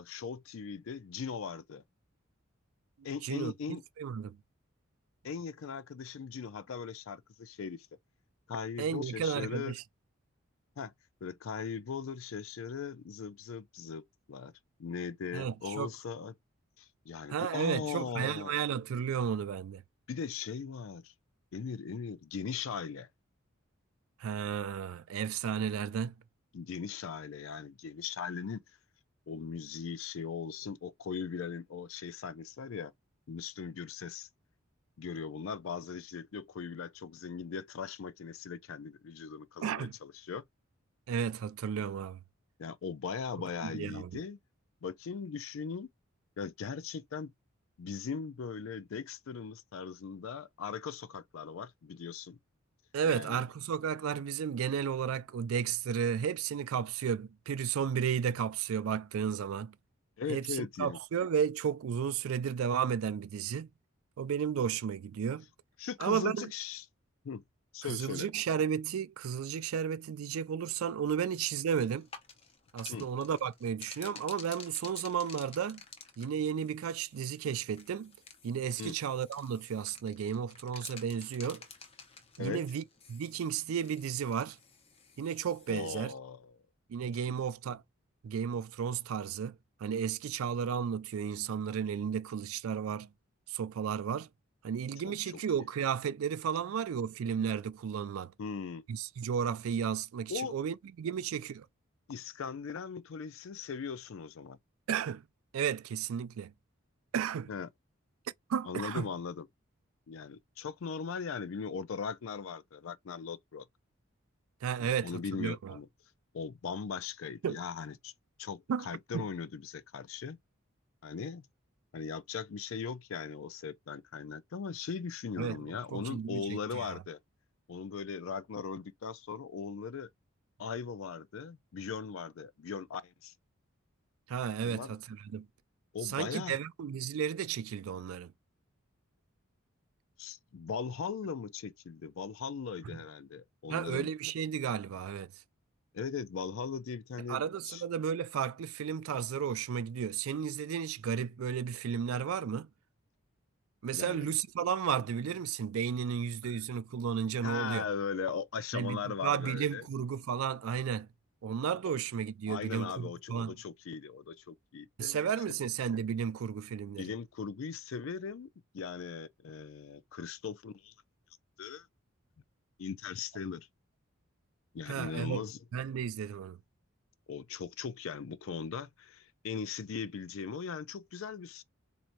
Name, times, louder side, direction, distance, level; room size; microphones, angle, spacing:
voice 1, 0.0-1.8 3.0-3.8 5.2-7.9 8.5-9.7 10.8-10.9 11.2-14.5 14.8-16.3 16.8-18.5 20.1-21.1 21.5-23.1 26.5-28.6 29.3-32.9 33.3-34.3 35.0-40.4 42.6-44.4 44.8-45.9 46.4-47.3 47.8-52.4 53.0-53.4 60.2-61.0 65.8-66.8 67.2-67.4 67.7-68.3 72.9-73.1 78.8-79.0 82.4-82.6 85.7-86.5 87.3-87.4 95.0-95.2 98.4-98.9 100.3-100.6 102.1-104.6 107.5-107.7 108.7-109.5 110.1-113.6 114.8-115.9 116.3-118.1 118.4-120.4 121.0-121.5 121.9-127.2 127.7-130.1 130.6-133.3 134.6-134.9 135.9-136.6 140.2-144.1 145.9-147.8 153.9-154.3 156.4-156.5 157.4-159.9 162.5-165.2 165.5-165.6 167.0-170.9 171.6-171.9 172.8-173.7 174.7-175.6 177.3-181.6, left 6 dB, 75° left, 0.4 m, -39 dB
voice 2, 3.2-3.5 4.0-4.4 8.8-9.8 15.3-15.9 17.3-19.8 24.2-26.2 39.6-39.9 41.1-42.2 43.6-44.2 52.9-59.7 60.3-63.7 64.2-65.5 66.0-66.5 67.8-72.1 72.7-75.8 76.2-78.1 78.4-81.6 82.4-84.6 85.2-86.1 86.9-87.8 88.2-89.6 89.8-93.1 93.5-94.3 94.6-98.3 98.9-101.7 104.9-105.2 105.5-106.5 107.1-107.5 108.5-109.1 114.6-115.8 117.4-117.6 118.7-118.9 119.1-119.3 125.4-125.6 125.9-126.8 134.3-135.5 136.0-138.3 143.7-145.3 147.3-152.7 153.8-157.9 158.7-161.1 161.4-163.6 165.0-167.1 174.9-175.4 175.7-176.6, right 7 dB, 90° right, 0.4 m, -33 dB
sound 1, 71.9-86.0, left 5 dB, 25° left, 0.7 m, -52 dB
4.4 x 2.8 x 2.5 m
head